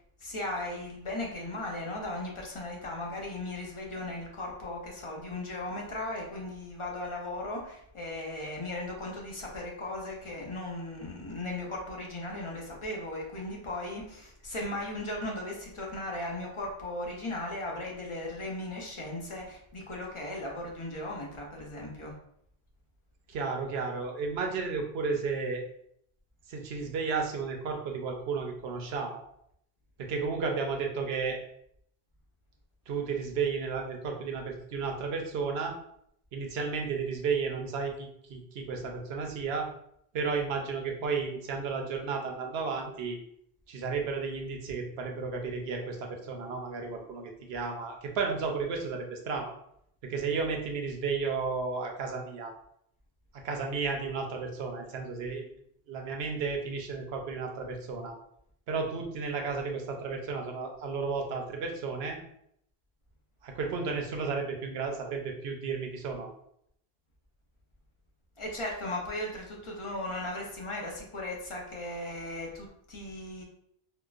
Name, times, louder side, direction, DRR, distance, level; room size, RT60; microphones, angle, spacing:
voice 1, 0.2-22.1 68.4-73.4, left 1 dB, 35° left, -1 dB, 0.6 m, -37 dB
voice 2, 23.3-25.6 26.5-29.2 30.0-31.4 32.9-35.8 36.3-39.7 40.1-43.2 43.7-49.5 50.0-52.5 53.3-55.5 55.9-58.2 58.7-62.2 63.4-66.3, right 4 dB, 80° right, 2 dB, 0.9 m, -33 dB
3.7 x 2.3 x 2.4 m, 0.71 s
omnidirectional pair, 1.0 m